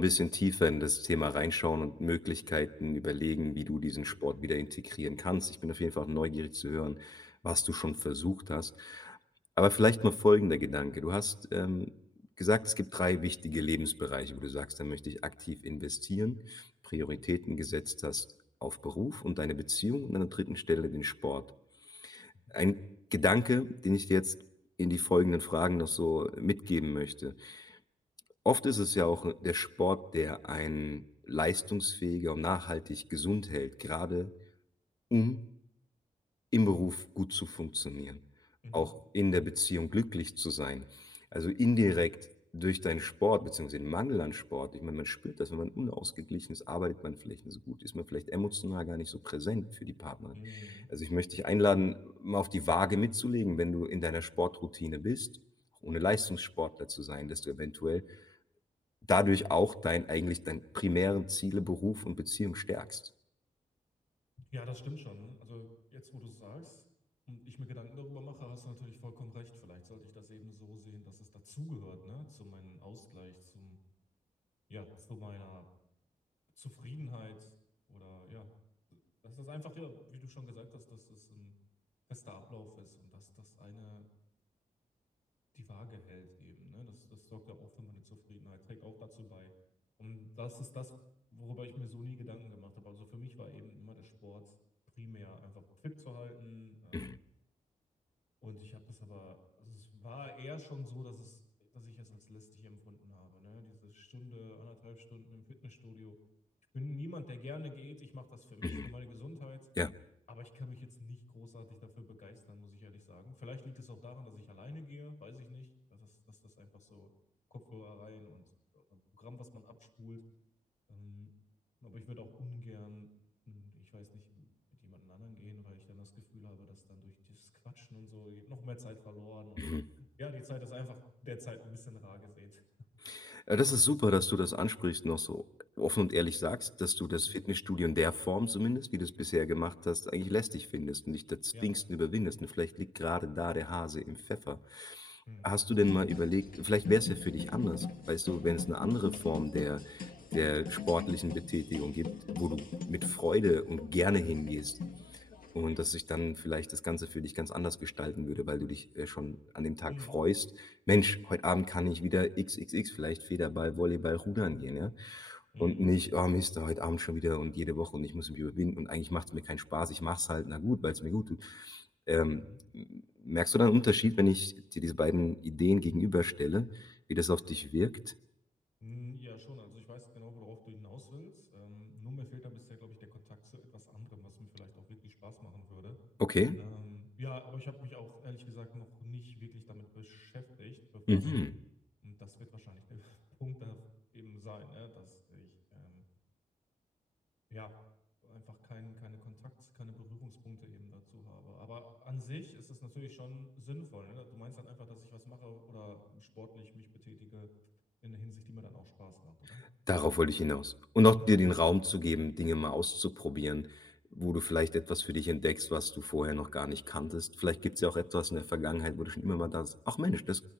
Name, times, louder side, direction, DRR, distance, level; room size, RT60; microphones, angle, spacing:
voice 1, 0.0-9.2 9.6-11.9 12.4-18.2 18.6-21.4 21.9-22.8 23.1-24.3 24.8-27.8 28.4-34.3 35.1-35.4 36.5-38.2 38.7-42.2 42.5-50.3 50.9-55.3 55.8-58.0 59.1-63.0 96.9-97.2 108.6-108.9 109.8-109.9 129.6-129.8 133.0-135.4 135.8-154.8 155.5-172.4 172.7-177.9 186.2-186.6 191.1-191.5 209.6-220.4, left 3 dB, 25° left, 11 dB, 1.0 m, -32 dB
voice 2, 4.1-4.5 17.0-17.2 22.3-22.6 38.6-38.9 50.3-50.9 64.4-66.8 67.3-73.8 74.7-75.7 76.6-77.5 77.9-78.5 78.9-81.5 82.1-84.1 85.5-89.5 90.0-90.9 91.3-94.5 95.0-97.1 98.4-106.2 106.7-109.7 110.3-117.1 117.5-120.2 120.9-121.3 121.8-123.1 123.5-129.7 130.0-132.6 137.2-137.5 141.5-141.7 145.3-145.5 159.9-160.2 165.5-165.9 172.3-172.6 178.8-186.0 186.6-191.2 192.0-193.8 194.1-196.0 197.5-197.8 198.2-207.5 208.0-209.6 211.1-211.2, left 3 dB, 60° left, 4 dB, 6.2 m, -49 dB
sound 1, 145.8-155.9, left 6 dB, 80° left, 1.6 m, -41 dB
25.5 x 25.0 x 4.7 m, 0.75 s
wide cardioid pair, 125°, 14 cm